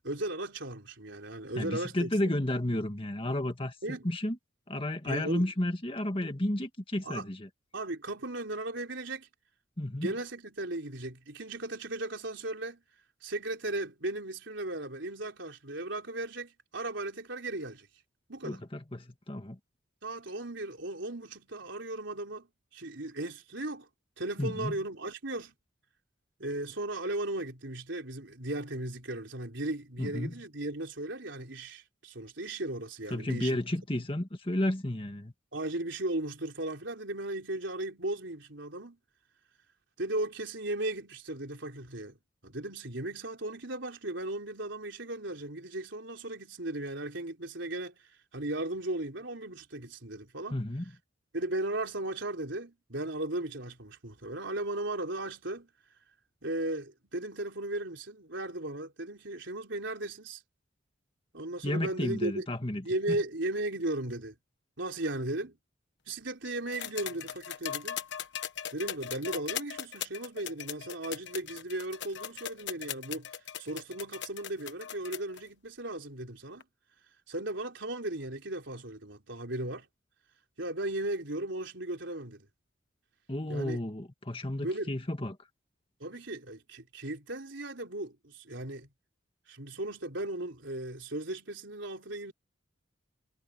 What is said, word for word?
Özel araç çağırmışım yani. Yani Yani özel araç da bisiklette de eksik. göndermiyorum yani. Araba tahsis Evet. etmişim. Ara, Yani o ayarlamışım her şeyi. Arabaya binecek gidecek Aa, sadece. abi kapının önünden arabaya binecek. Hı hı. Genel sekreterliğe gidecek. İkinci kata çıkacak asansörle. Sekretere benim ismimle beraber imza karşılığı evrakı verecek. Arabayla tekrar geri gelecek. Bu Bu kadar. kadar basit. Tamam. Saat on bir, on buçukta arıyorum adamı. Şey, enstitüde yok. Hı Telefonla hı. arıyorum, açmıyor. Ee, sonra Alev Hanım'a gittim işte. Bizim diğer temizlik görevlisi. Hani biri bir Hı yere hı. gidince diğerine söyler yani iş sonuçta iş yeri orası Tabii yani. Bir ki bir iş yere varsa. çıktıysan söylersin yani. Acil bir şey olmuştur falan filan dedim yani ilk önce arayıp bozmayayım şimdi adamı. Dedi o kesin yemeğe gitmiştir dedi fakülteye. Ha dedimse yemek saati on ikide başlıyor. Ben on birde adamı işe göndereceğim. Gidecekse ondan sonra gitsin dedim yani. Erken gitmesine gene hani yardımcı olayım. Ben on bir buçukta gitsin dedim Hı falan. hı. Dedi ben ararsam açar dedi. Ben aradığım için açmamış muhtemelen. Alev Hanım aradı açtı. Ee, dedim telefonu verir misin? Verdi bana. Dedim ki Şemuz Bey neredesiniz? Ondan sonra ben Yemekteyim dedim dedi yeme tahmin et. yemeğe, yemeğe gidiyorum dedi. Nasıl yani dedim. Bisiklette yemeğe gidiyorum dedi fakülteye dedi. Dedim benimle dalga mı geçiyorsun Şeymoz Bey dedim. Ben sana acil ve gizli bir evrak olduğunu söyledim dedi yani. Bu soruşturma kapsamında bir evrak ve öğleden önce gitmesi lazım dedim sana. Sen de bana tamam dedin yani. İki defa söyledim hatta haberi var. Ya ben yemeğe gidiyorum onu şimdi götüremem dedi. Yani Oo, paşamdaki böyle keyfe bak. tabii ki yani key- keyiften ziyade bu yani şimdi sonuçta ben onun e, sözleşmesinin altına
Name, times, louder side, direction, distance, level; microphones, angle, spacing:
voice 1, 0.0-2.1 3.8-4.0 5.0-5.5 7.0-7.3 7.7-9.3 10.0-12.8 13.2-17.9 18.3-18.6 20.0-22.5 22.7-23.9 24.2-25.5 26.4-33.6 35.5-39.0 40.0-42.2 42.4-50.6 51.3-55.7 56.4-60.4 61.3-62.5 62.8-64.3 64.8-65.6 66.1-68.0 68.7-73.3 73.6-76.6 77.3-79.9 80.6-82.5 83.5-83.8 84.6-84.9 86.0-88.9 89.5-92.3, right 1 dB, 65° right, 4.2 m, -36 dB
voice 2, 1.6-3.7 4.0-4.4 4.7-7.5 9.8-10.1 18.4-19.6 24.4-24.8 30.0-30.3 33.1-35.3 50.5-50.8 61.6-63.2 83.3-85.4, left 1 dB, 25° left, 2.0 m, -32 dB
sound 1, 66.7-75.4 76.6-76.7, left 9 dB, 60° left, 1.3 m, -39 dB
head